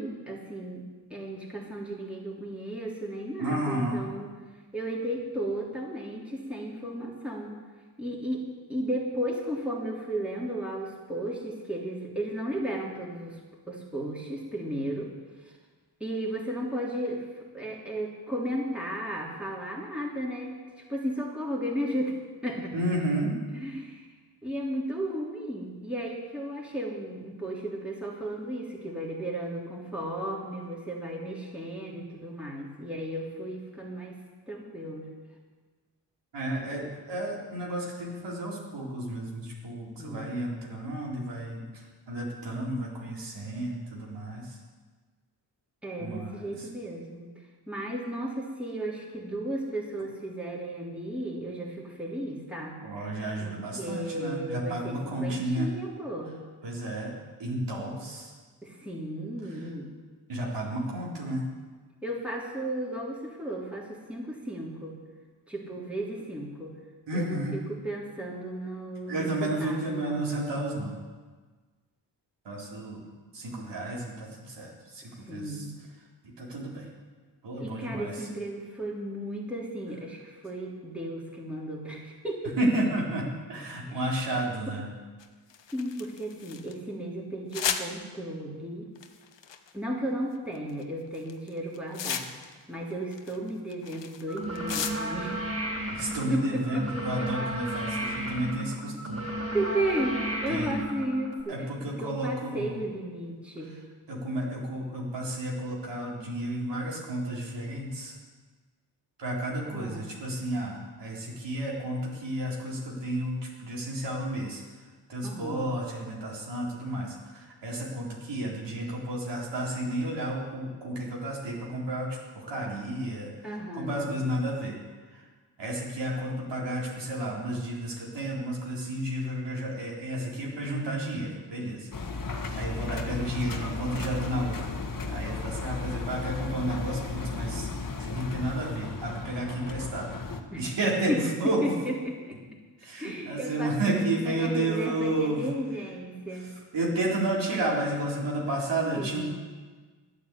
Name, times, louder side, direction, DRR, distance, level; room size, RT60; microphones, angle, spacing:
voice 1, 0.0-4.3 4.7-7.6 8.0-13.4 13.7-15.1 16.0-20.6 20.9-22.1 22.4-22.7 23.5-24.1 24.4-34.2 34.5-35.1 40.0-40.3 45.8-47.2 47.7-52.8 53.4-56.4 58.6-59.9 62.0-65.0 65.5-66.8 67.1-70.4 75.3-75.8 77.6-82.6 83.9-84.1 85.7-88.9 89.7-92.3 92.7-95.5 96.3-97.3 99.2-101.7 102.0-103.8 109.7-110.1 115.2-115.7 123.4-124.1 140.5-140.8 141.1-141.2 141.6-142.4 143.0-146.5 149.0-149.3, right 1 dB, 5° right, -3 dB, 3.3 m, -34 dB
voice 2, 3.4-4.1 22.7-23.4 36.3-44.6 46.0-46.7 52.8-55.7 56.6-57.1 57.4-58.3 59.5-59.7 60.3-61.5 67.1-67.6 69.1-71.0 72.4-73.1 73.3-75.6 76.2-76.9 77.4-78.2 82.6-84.9 95.9-99.3 100.5-100.7 101.5-102.7 104.1-108.2 109.2-114.6 115.1-123.3 123.7-124.8 125.1-125.2 125.6-131.9 132.6-134.7 135.1-137.7 138.0-140.1 140.6-141.7 142.8-145.4 146.7-149.3, right 1 dB, 70° right, -4 dB, 3.9 m, -32 dB
sound 1, 85.2-86.7 87.5-87.9 89.0-89.7 90.6-90.8 91.1-92.6 92.9-95.2, left 8 dB, 75° left, 1.1 m, -34 dB
sound 2, 94.3-101.4, right 1 dB, 35° right, 4.0 m, -33 dB
Engine, 131.9-140.4, left 3 dB, 50° left, 1.6 m, -34 dB
12.0 x 9.2 x 8.3 m, 1.4 s
cardioid pair, 60°, 44 cm